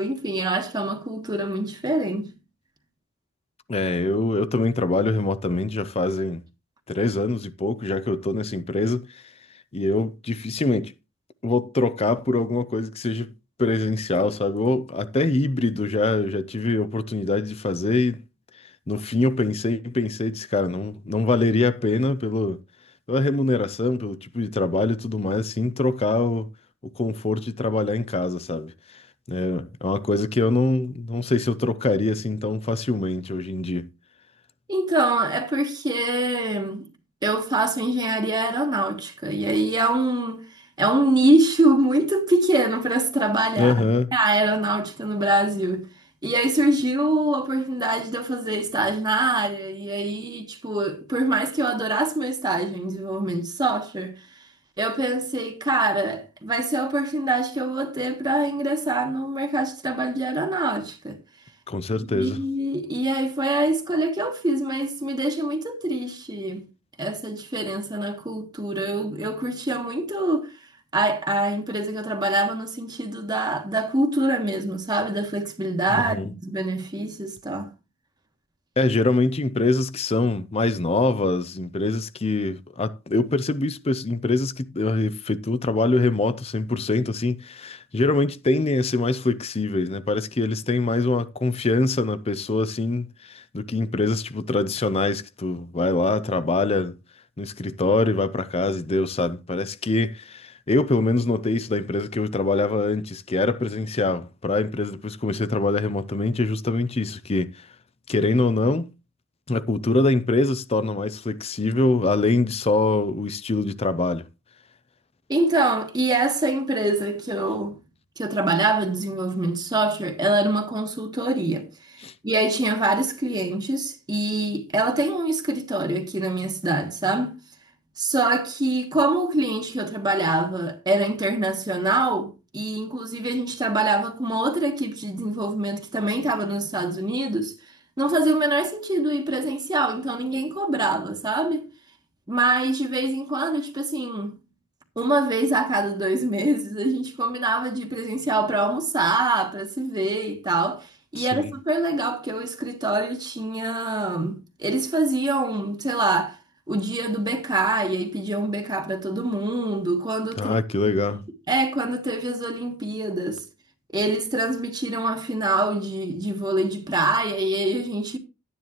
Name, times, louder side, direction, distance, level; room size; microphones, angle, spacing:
voice 1, 0.0-2.3 34.7-36.9 37.2-45.9 46.2-54.2 54.8-61.2 62.1-66.7 67.0-70.5 70.9-77.7 115.3-117.8 118.2-127.3 128.0-137.5 138.0-141.7 142.3-144.4 145.0-156.4 156.7-160.5 161.5-163.4 163.9-168.2, right 2 dB, 20° right, 1.3 m, -24 dB
voice 2, 3.7-6.4 6.9-9.2 9.7-10.9 11.4-13.3 13.6-18.2 18.9-22.6 23.1-26.5 27.0-29.0 29.3-33.9 43.6-44.1 61.7-62.4 75.9-76.3 78.8-96.9 97.4-107.5 108.1-108.9 109.5-114.2 122.0-122.1 151.2-151.5 160.4-161.2, left 2 dB, 30° left, 0.6 m, -24 dB
12.0 x 9.8 x 3.0 m
head